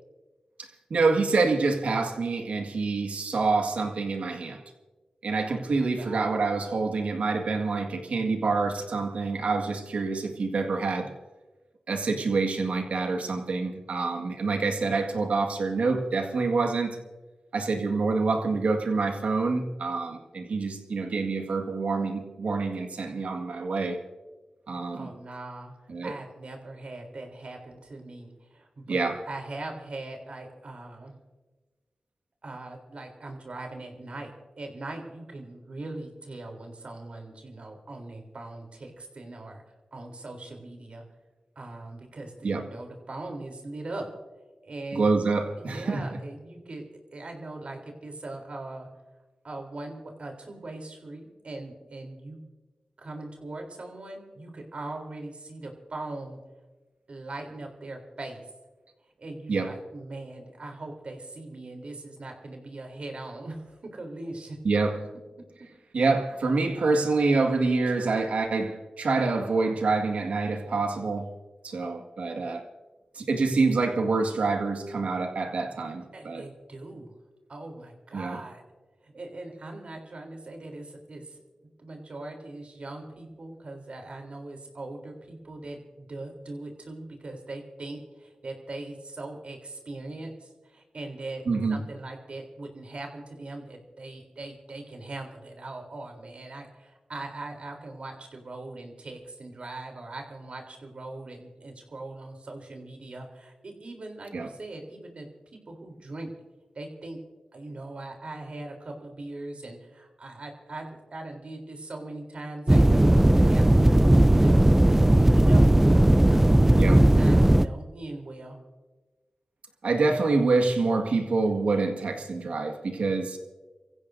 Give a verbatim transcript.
No, he said he just passed me and he saw something in my hand. And I completely forgot what I was holding. It might have been like a candy bar or something. I was just curious if you've ever had a situation like that or something. Um, and like I said, I told the officer, nope, definitely wasn't. I said, you're more than welcome to go through my phone. Um, and he just, you know, gave me a verbal warning, warning and sent me on my way. Um, Oh, nah, I, I never had that happen to me, but yeah, I have had like uh uh like I'm driving at night. At night you can really tell when someone's, you know, on their phone texting or on social media, um, because the, you yep, know, the phone is lit up. And glows up. yeah, and you get I know like if it's a a, a one w- a two-way street and and you coming towards someone, you could already see the phone lighten up their face. And you like, Yep, man, I hope they see me and this is not going to be a head-on collision. yep. Yep. For me personally, over the years, I, I try to avoid driving at night if possible. So, but uh, it just seems like the worst drivers come out at, at that time. Uh, They But do. Oh my yeah, God. And, and I'm not trying to say that it's it's the majority is young people because I, I know it's older people that do, do it too because they think that they so experienced and that hmm, something like that wouldn't happen to them that they they they can handle it. Oh, oh man, I I, I I can watch the road and text and drive, or I can watch the road and, and scroll on social media. E- even like you yep, said, even the people who drink, they think, uh, you know, I, I had a couple of beers and I, I I d- I done did this so many times. Ain't nothing gonna happen to me. But you never know. Um, yep. sometimes it don't end well. I definitely wish more people wouldn't text and drive because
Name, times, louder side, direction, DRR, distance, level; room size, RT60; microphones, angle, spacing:
voice 1, 0.6-4.6 5.2-11.1 11.9-17.0 17.5-24.0 24.7-25.1 25.9-26.1 28.9-29.2 42.4-42.6 44.9-46.2 59.5-59.7 64.6-65.0 65.9-71.3 71.6-72.7 73.1-76.4 78.1-78.4 91.5-91.9 104.3-104.5 116.7-117.0 119.8-123.4, right 3 dB, 85° right, 3 dB, 1.9 m, -26 dB
voice 2, 5.5-6.2 24.9-31.2 32.4-34.3 34.6-39.6 39.9-41.0 41.6-44.1 44.6-45.0 45.6-46.8 47.1-48.9 49.4-52.4 53.0-56.4 57.1-58.5 59.2-64.6 76.1-77.1 77.5-78.6 79.0-91.4 91.7-105.3 105.7-106.3 106.8-107.2 107.5-113.9 114.3-114.5 115.1-115.7 116.1-118.6, right 2 dB, 60° right, 3 dB, 3.6 m, -40 dB
sound 1, 112.7-117.7, right 1 dB, 15° right, 0.6 m, -17 dB
29.5 x 15.0 x 2.7 m, 1.2 s
cardioid pair, 55°, 2 cm